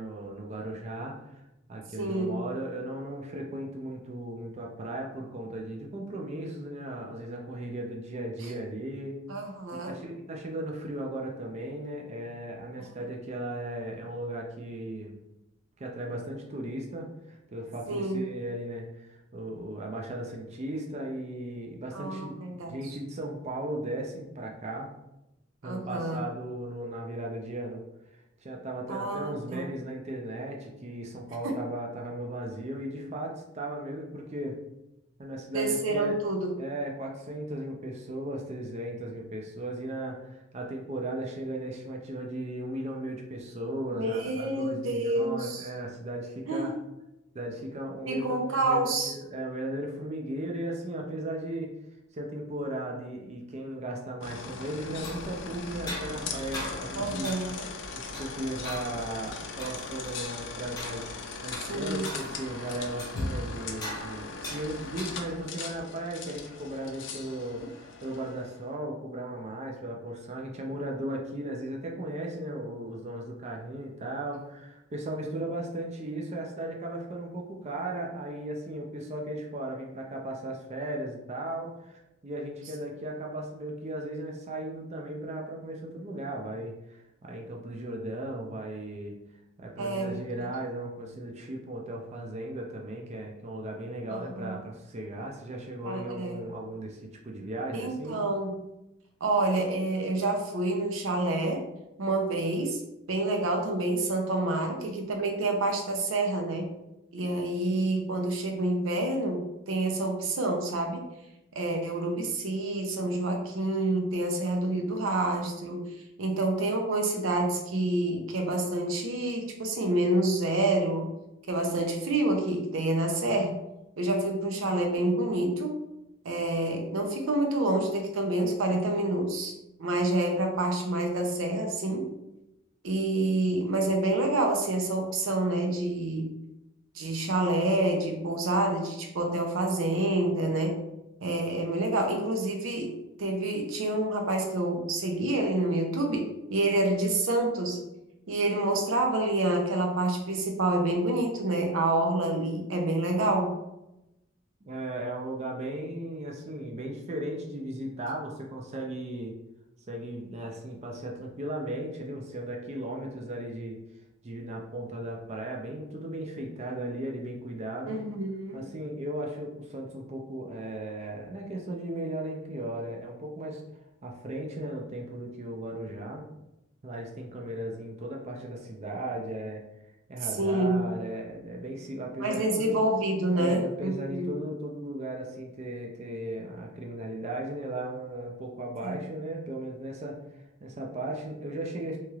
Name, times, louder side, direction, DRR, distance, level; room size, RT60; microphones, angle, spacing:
voice 1, 0.0-1.4 1.7-9.1 9.7-15.1 15.8-24.9 25.6-27.8 28.1-34.6 35.2-36.2 36.6-46.7 47.3-51.7 52.1-57.3 57.9-89.2 89.6-98.2 154.6-159.3 159.9-163.8 164.2-168.0 168.5-173.6 174.0-176.2 176.8-179.6 180.1-182.7 183.3-192.0, right 1 dB, 35° right, 0 dB, 0.4 m, -36 dB
voice 2, 2.0-2.4 9.3-10.0 17.9-18.3 21.9-23.0 25.6-26.2 28.9-29.7 31.4-31.6 35.5-36.5 43.9-45.7 46.5-46.7 48.1-49.1 57.0-57.6 61.7-62.0 89.8-90.2 94.1-94.6 95.8-96.4 97.7-98.5 99.2-101.6 102.0-102.8 103.1-106.7 107.1-111.0 111.5-115.9 116.2-121.1 121.5-123.6 124.0-125.8 126.2-129.5 129.8-132.1 132.8-136.3 136.9-140.8 141.2-142.9 143.2-147.8 148.3-153.5 167.9-168.6 180.4-180.9 182.2-184.3 188.8-189.0, right 2 dB, 90° right, 3 dB, 0.5 m, -28 dB
sound 1, 54.2-68.6, left 4 dB, 65° left, 0.4 m, -39 dB
sound 2, 54.8-65.5, left 1 dB, 20° left, 1.0 m, -42 dB
3.1 x 2.9 x 2.3 m, 0.90 s
head